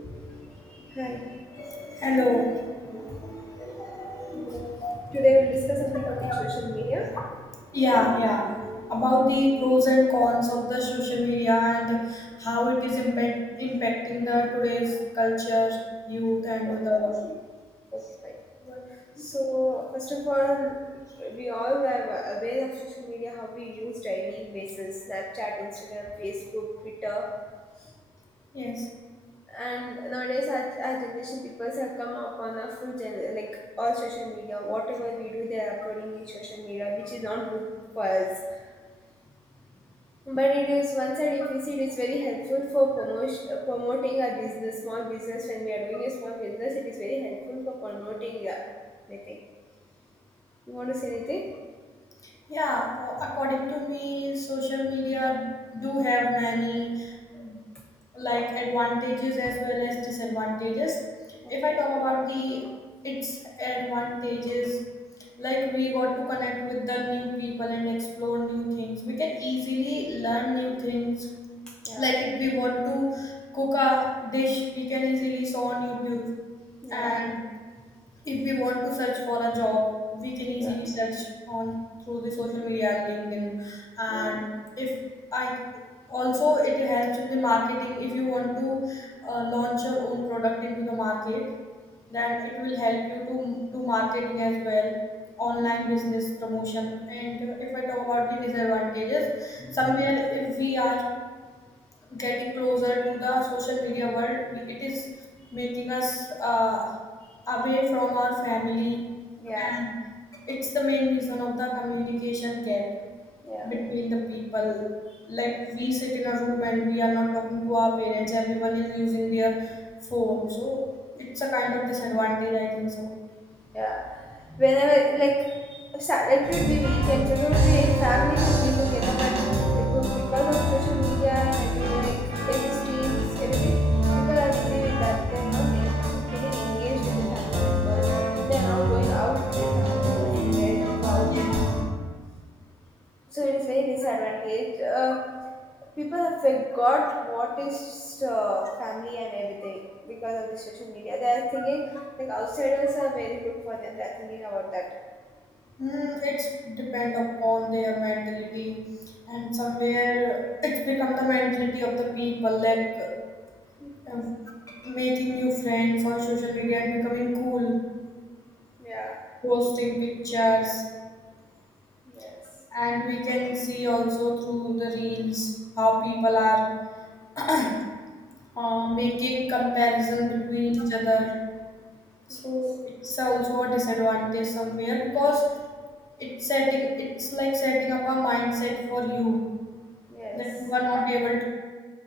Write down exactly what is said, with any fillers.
Hi. Hello. Today we'll discuss on the topic social media. Yeah, yeah. About the pros and cons of the social media and how it is impact, impacting the today's culture, youth, and the Okay, fine. What- So, first of all, we all are aware of social media, how we use daily basis, Snapchat, Instagram, Facebook, Twitter, yes, and nowadays our, our generation people have come up on a full gen- like all social media. Whatever we do, they are uploading in social media, which is not good for us. But it is one side, if you see, it is very helpful for promotion, uh, promoting a business, small business. When we are doing a small business, it is very helpful for promoting. Yeah, I think. You want to say anything? yeah. According to me, social media do have many like advantages as well as disadvantages. If I Okay. talk about the its advantages, like we got to connect with the new people and explore new things. We can easily learn new things. Yeah. Like if we want to cook a dish, we can easily saw on YouTube. Yeah. And if we want to search for a job, we can Yeah. easily search on through the social media and LinkedIn. Yeah. And if I also it helps in the marketing. If you want to uh, launch your own product into the market, then it will help you to do marketing as well, online business promotion. And uh, if I talk about the disadvantages, somewhere if we are getting closer to the social media world, we, it is making us uh, away from our family. Yeah. And it's the main reason of the communication gap Yeah. between the people. Like we sit in a room and we are not talking to our parents, everyone is using their phone, so it's a kind of disadvantage, I think so. Yeah. Whenever, like, sa- it would be weekends, it would be family would be together, but it was because of social media and everything, like, every streams, everything, people are busy with that. They're not like, getting engaged with the family members. They're now going out with their family members instead to outing. So it is very disadvantage. Uh, people have forgot what is uh, family and everything because of the social media. They are thinking like outsiders are very good for them. They are thinking about that. Hmm, it's depend upon their mentality, and somewhere it's become the mentality of the people, like uh, making new friends on social media and becoming cool, Yeah. posting pictures. Yes. And we can see also through the reels how people are uh, making comparison between each other. So Yes. it's also a disadvantage somewhere, because it's setting it's like setting up a mindset for you that you Yes. are not able to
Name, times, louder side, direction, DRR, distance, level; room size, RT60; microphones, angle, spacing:
voice 1, 0.0-0.6 1.1-1.2 1.5-5.2 6.2-6.3 7.5-15.8 16.1-17.4 18.6-18.8 19.2-19.3 28.5-28.9 52.5-57.1 57.4-57.5 58.1-61.0 61.5-62.6 63.0-64.8 65.4-71.3 72.0-76.2 76.9-77.4 78.2-79.8 80.1-81.7 82.1-84.4 84.8-84.9 85.3-85.5 86.1-91.4 92.1-94.9 95.4-101.0 102.1-105.1 105.5-106.9 107.5-109.0 109.6-109.9 110.5-112.8 113.6-114.8 115.3-119.8 120.1-120.8 121.3-123.1 141.3-141.6 155.8-158.8 159.3-163.1 164.1-164.3 164.7-167.8 169.4-170.8 172.7-176.6 177.4-177.7 178.5-181.3 182.3-182.7 183.0-185.4 186.2-189.4 190.3-191.4, left 1 dB, 30° left, -1 dB, 0.8 m, -27 dB
voice 2, 0.7-1.4 4.3-4.7 5.1-7.1 16.6-16.8 17.9-18.4 18.9-27.2 27.8-27.9 29.5-33.5 33.8-37.6 38.0-38.7 40.3-48.6 49.1-49.4 50.7-51.5 61.4-61.9 71.9-72.1 76.8-77.2 80.6-80.8 84.1-84.3 99.6-99.8 109.4-109.7 113.4-113.7 123.7-129.3 129.7-132.2 132.5-133.8 134.2-141.6 143.3-145.2 146.0-154.8 163.8-163.9 168.8-169.2 172.1-172.4 182.3-182.4 190.1-190.4, equal, 5° left, -2 dB, 0.4 m, -29 dB
sound 1, 126.4-141.8, right 1 dB, 60° right, 0.7 m, -25 dB
2.7 x 2.3 x 3.9 m, 1.5 s
supercardioid pair, 55°, 12 cm